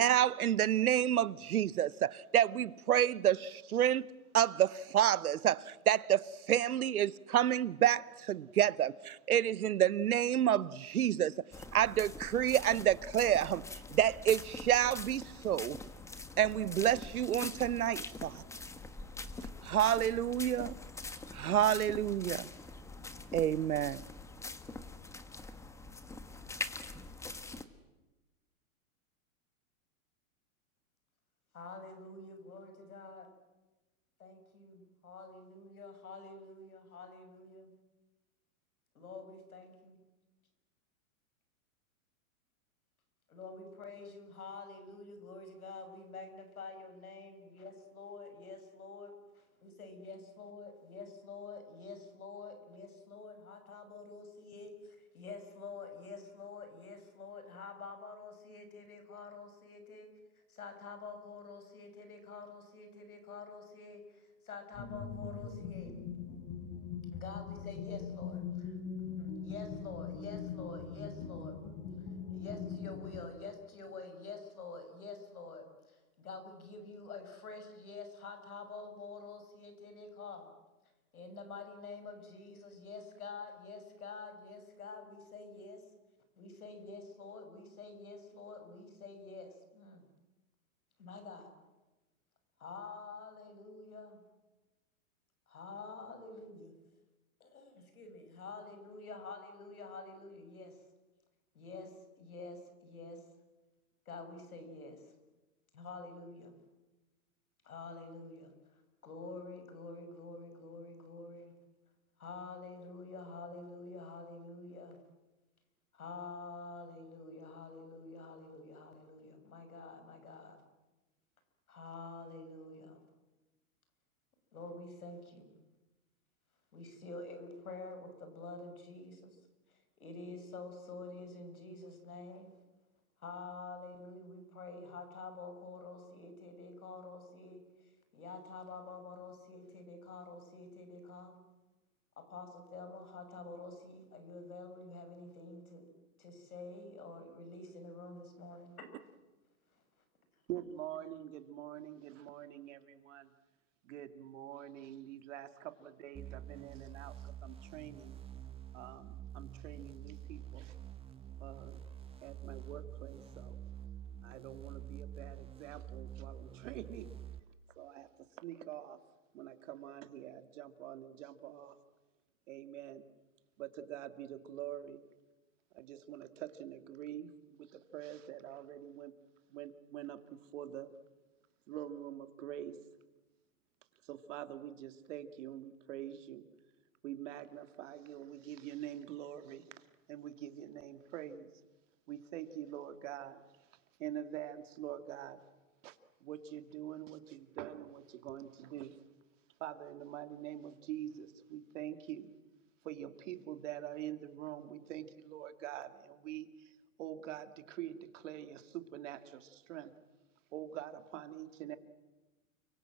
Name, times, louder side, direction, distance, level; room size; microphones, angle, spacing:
voice 1, 0.0-4.1 4.3-11.3 11.7-13.6 13.9-15.8 16.4-18.4 19.6-20.7 21.3-22.5 23.3-24.0, right 10 dB, 90° right, 1.0 m, -29 dB
sound 1, 11.5-27.6, left 3 dB, 5° left, 1.3 m, -44 dB
voice 2, 31.5-33.3 34.2-37.7 38.9-40.0 43.3-65.9 67.1-71.5 72.3-80.5 81.1-85.8 86.4-90.1 91.0-91.5 92.6-94.2 95.5-96.7 97.4-100.8 101.5-101.9 102.2-103.2 104.1-105.1 105.7-106.5 107.6-111.6 112.2-115.0 115.9-120.6 121.7-123.0 124.5-125.5 126.7-129.4 129.7-132.5 133.2-137.6 138.1-141.4 142.2-145.9 146.2-148.9 149.7-149.8, left 3 dB, 85° left, 7.0 m, -48 dB
sound 2, 64.7-73.3, left 6 dB, 35° left, 4.7 m, -41 dB
voice 3, 150.5-153.3 153.8-158.1 158.7-160.8 161.4-161.8 162.2-163.6 164.2-167.1 167.8-169.0 169.3-171.8 172.5-173.1 173.6-175.0 175.7-179.2 179.5-180.9 181.7-182.8 184.0-186.4 187.0-189.8 190.1-191.5 192.1-193.4 193.7-195.4 195.8-199.0 199.6-202.3 202.8-210.0 210.5-211.8, right 12 dB, 60° right, 2.4 m, -45 dB
sound 3, 156.2-167.4, right 10 dB, 15° right, 1.1 m, -47 dB
30.0 x 24.5 x 7.7 m
hypercardioid pair, 130°, 42 cm